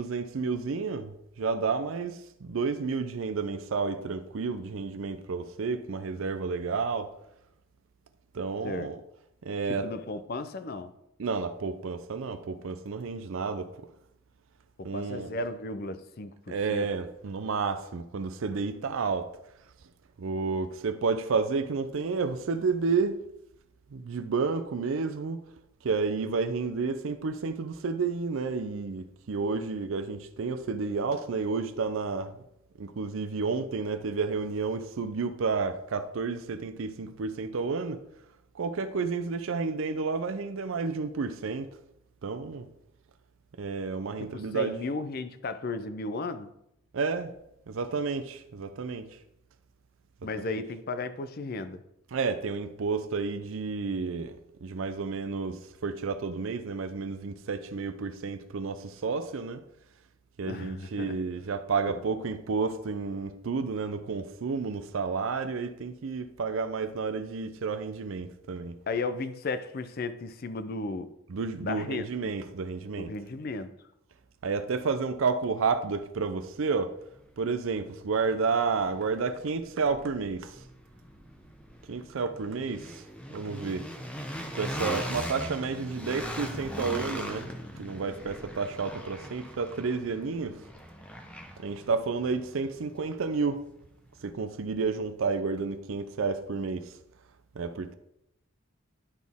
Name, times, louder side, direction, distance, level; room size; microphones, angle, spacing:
voice 1, 0.0-7.1 8.3-9.0 9.4-9.9 11.2-13.7 14.8-15.3 16.5-19.3 20.2-23.2 23.9-25.4 25.8-32.4 32.8-38.0 38.5-41.7 42.2-42.7 43.6-44.8 46.9-47.3 47.7-49.1 50.4-50.6 52.1-59.6 60.4-68.8 71.3-73.1 74.4-76.9 77.4-80.6 81.9-83.8 84.5-87.5 87.8-90.6 91.6-93.6 94.2-96.9 97.6-97.9, right 4 dB, 65° right, 0.4 m, -31 dB
voice 2, 9.7-10.9 14.8-16.9 44.2-46.5 50.2-51.8 60.4-61.2 61.9-62.0 68.9-71.1 71.6-72.3 73.0-73.7, left 3 dB, 45° left, 0.5 m, -35 dB
sound 1, 77.2-77.3 77.7-93.7, equal, 5° left, 0.7 m, -40 dB
11.0 x 4.1 x 3.6 m
head